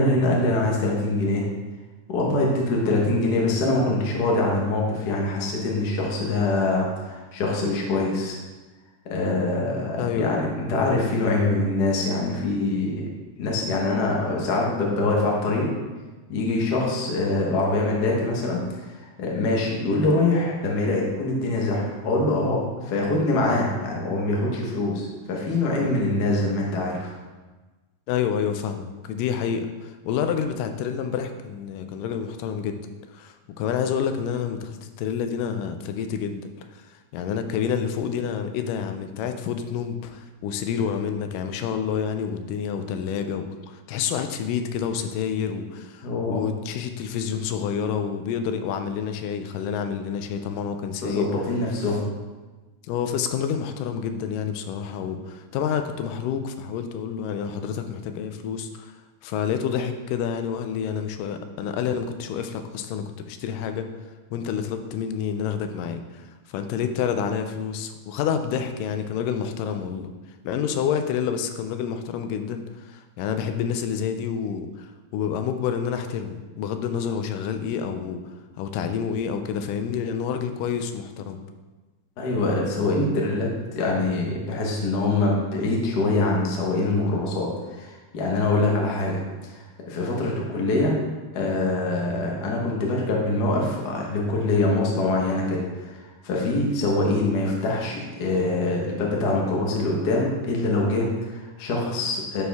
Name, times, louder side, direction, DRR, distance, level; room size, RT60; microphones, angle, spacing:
voice 1, 0.0-1.5 2.1-8.4 9.0-13.1 13.4-15.7 16.3-27.1 40.8-40.9 46.0-46.4 51.0-52.1 82.2-91.0 91.3-102.4, left 2 dB, 70° left, -2 dB, 0.9 m, -24 dB
voice 2, 10.0-10.3 28.1-32.9 33.1-51.3 52.9-58.9 59.2-63.9 64.3-70.1 70.4-81.4, left 7 dB, 85° left, 7 dB, 2.2 m, -28 dB
11.0 x 4.4 x 3.5 m, 1.2 s
omnidirectional pair, 3.8 m